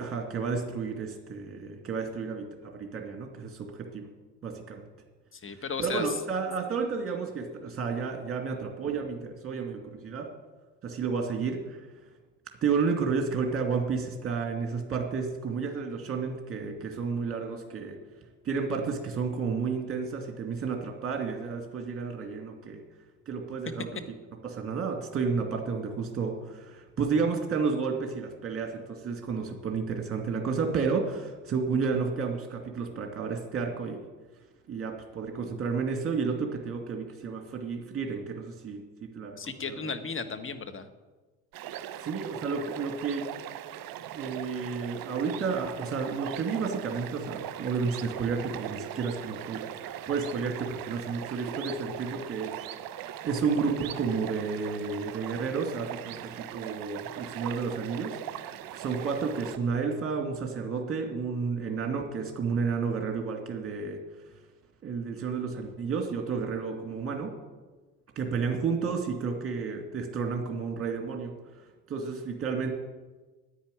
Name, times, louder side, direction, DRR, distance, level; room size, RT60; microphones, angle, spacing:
voice 1, 0.0-4.0 4.4-4.9 5.8-10.3 10.8-11.8 12.6-18.0 18.4-22.8 23.3-23.9 24.4-34.0 34.7-39.4 39.7-39.9 42.0-43.3 44.1-49.6 50.1-52.5 53.2-58.2 58.7-64.0 64.8-67.3 68.2-71.3 71.9-72.7, right 5 dB, 30° right, 2 dB, 2.6 m, -31 dB
voice 2, 5.3-6.2 39.4-40.9, left 5 dB, 25° left, 9 dB, 1.5 m, -35 dB
sound 1, 41.5-59.6, right 11 dB, 50° right, 1.0 m, -40 dB
10.0 x 9.9 x 8.9 m, 1.2 s
figure-of-eight pair, 55°, 46 cm